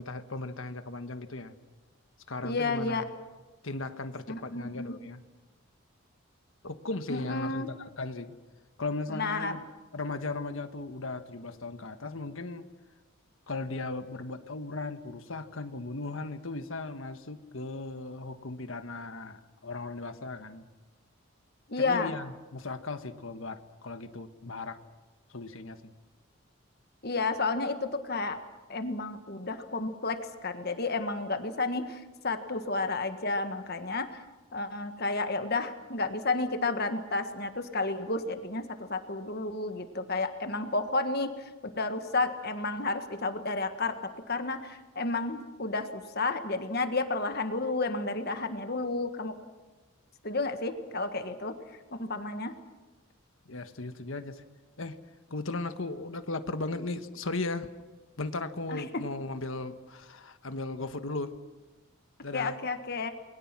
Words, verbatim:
pemerintahan jangka panjang gitu ya. Sekarang yeah, gimana yeah. tindakan tercepatnya aja dulu ya. Hukum sih mm-hmm. yang harus ditegakkan sih. Kalau misalnya nah. remaja-remaja tuh udah tujuh belas tahun ke atas, mungkin kalau dia berbuat tawuran, perusakan, pembunuhan itu bisa masuk ke hukum pidana orang-orang dewasa kan. Iya. Yeah. Ya, masuk akal sih kalau kalau gitu barak solusinya sih. Iya, soalnya itu tuh kayak emang udah kompleks kan, jadi emang nggak bisa nih satu suara aja, makanya uh, kayak ya udah nggak bisa nih kita berantasnya tuh sekaligus, jadinya satu-satu dulu gitu. Kayak emang pohon nih udah rusak, emang harus dicabut dari akar, tapi karena emang udah susah, jadinya dia perlahan dulu, emang dari dahannya dulu. Kamu setuju nggak sih kalau kayak gitu umpamanya? Ya setuju-setuju aja sih. Eh kebetulan aku udah lapar banget nih, sorry ya. Bentar aku mau ngambil ambil GoFood dulu. Oke oke oke.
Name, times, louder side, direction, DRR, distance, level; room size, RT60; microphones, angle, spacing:
voice 1, 0.0-1.5 2.3-3.1 3.6-5.2 6.6-8.3 8.8-9.6 9.9-12.7 13.5-20.6 21.8-24.8 25.3-25.9 53.4-54.4 54.8-55.0 55.3-57.7 58.2-61.3 62.2-62.6, left 3 dB, 70° left, 9 dB, 1.4 m, -37 dB
voice 2, 2.4-3.0 4.3-5.0 7.1-7.7 9.1-9.6 21.7-22.1 27.0-28.4 28.7-34.2 34.5-49.4 50.2-51.5 51.9-52.5 58.7-59.0 62.3-63.1, left 3 dB, 45° left, 7 dB, 1.6 m, -31 dB
29.0 x 22.0 x 6.1 m, 1.2 s
head